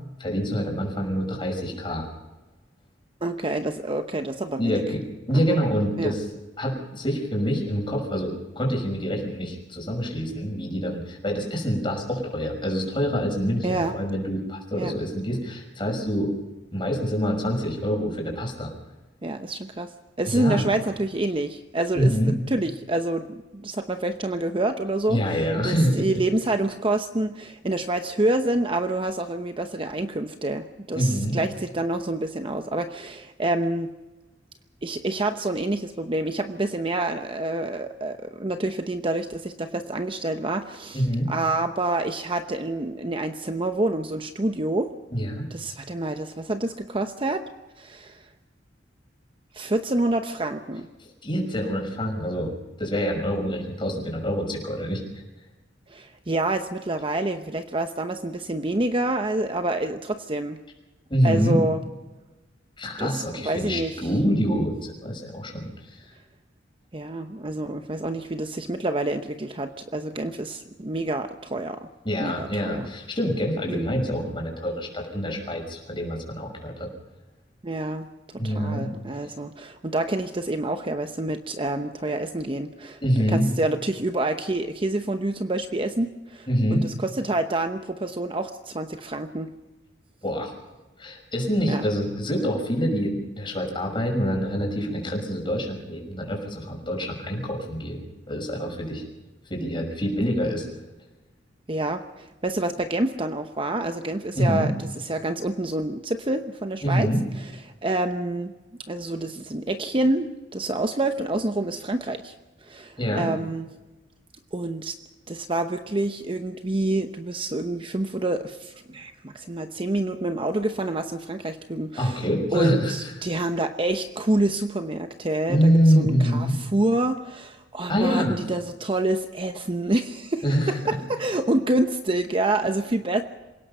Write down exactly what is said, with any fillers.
verdienst du halt am Anfang nur dreißigtausend. Okay, das, okay, das ist aber Ja, wenig. ja, genau. Und Ja. das hat sich für mich im Kopf, also konnte ich irgendwie die Rechnung nicht zusammenschließen, wie die dann, weil das Essen da ist auch teuer. Also es ist teurer als in München. Vor Ja, allem, wenn du Pasta oder so ja, essen gehst, zahlst du meistens immer zwanzig Euro für eine Pasta. ja, ist schon krass. Es ist in der Ja, Schweiz natürlich ähnlich. Also es ist mhm. natürlich, also das hat man vielleicht schon mal gehört oder so, Ja, ja. dass die Lebenshaltungskosten in der Schweiz höher sind, aber du hast auch irgendwie bessere Einkünfte. Das gleicht Mhm. sich dann noch so ein bisschen aus. Aber ähm, ich, ich hatte so ein ähnliches Problem. Ich habe ein bisschen mehr äh, äh, natürlich verdient dadurch, dass ich da fest angestellt war. Mhm. Aber ich hatte in, in eine Einzimmerwohnung, so ein Studio. Ja. Das, warte mal, das, was hat das gekostet? vierzehnhundert Franken. vierzehnhundert Franken, also das wäre ja in Euro gerechnet eintausendvierhundert Euro circa, oder nicht? Ja, jetzt mittlerweile, vielleicht war es damals ein bisschen weniger, also- aber äh, trotzdem. Mhm. Also, Krass, das okay, für weiß ein ich nicht. Studio, das war es ja auch schon. Ja, also ich weiß auch nicht, wie das sich mittlerweile entwickelt hat. Also Genf ist mega teuer. Mega Ja, ja, teuer. stimmt, Genf allgemein ist ja auch immer eine teure Stadt in der Schweiz, von dem, was man auch gehört hat. Ja, Ja. total. Also, und da kenne ich das eben auch her, weißt du, mit ähm, teuer essen gehen. Da kannst du ja Mhm. natürlich überall Kä Käsefondue zum Beispiel essen. Und das Mhm. kostet halt dann pro Person auch zwanzig Franken. Boah. Ist nicht, Ja, also es gibt auch viele, die in der Schweiz arbeiten und dann relativ in der Grenze zu Deutschland leben und dann öfters auch nach Deutschland einkaufen gehen, weil es einfach für dich, für die halt viel billiger ist. ja. Weißt du, was bei Genf dann auch war? Also Genf ist ja, das Mhm. ist ja ganz unten so ein Zipfel von der Schweiz. Mhm. Ähm, also so, das ist ein Eckchen, das so ausläuft und außenrum ist Frankreich. Ja. Ähm, und das war wirklich irgendwie, du bist so irgendwie fünf oder f- maximal zehn Minuten mit dem Auto gefahren, dann warst du in Frankreich drüben. Ah, okay. Und die haben da echt coole Supermärkte. Da gibt es so ein Mhm. Carrefour. Oh, Ah da hatten die ja. da so tolles Essen. Und günstig, ja. Also viel besser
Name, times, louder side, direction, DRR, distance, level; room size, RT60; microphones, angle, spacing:
voice 1, 0.2-2.1 4.6-6.2 6.6-16.3 16.7-18.7 20.3-20.6 21.9-22.3 25.1-26.1 30.9-31.4 40.9-41.3 45.1-45.5 51.2-52.5 52.8-55.0 61.1-61.6 62.8-66.0 72.0-76.9 78.4-78.9 83.0-83.5 86.5-86.9 90.2-90.5 91.0-98.0 98.3-99.0 99.5-100.7 104.4-104.7 106.8-107.2 113.0-113.3 122.0-123.1 125.5-126.5 127.9-128.4 130.4-130.8, equal, 25° left, 1 dB, 6.0 m, -25 dB
voice 2, 3.2-4.8 5.5-5.6 6.0-6.2 13.6-14.0 14.7-14.9 19.2-33.9 34.8-44.9 45.5-47.4 47.8-48.3 49.5-50.9 55.9-60.6 61.2-61.8 63.0-64.1 66.9-71.9 72.2-72.9 73.7-73.9 77.6-83.0 83.3-89.5 91.7-91.8 101.7-107.1 107.4-108.5 108.9-112.3 112.6-113.7 114.5-115.0 115.3-122.2 122.5-125.7 126.0-133.2, right 2 dB, 30° right, 7 dB, 0.9 m, -27 dB
27.0 x 17.5 x 5.6 m, 1.1 s
head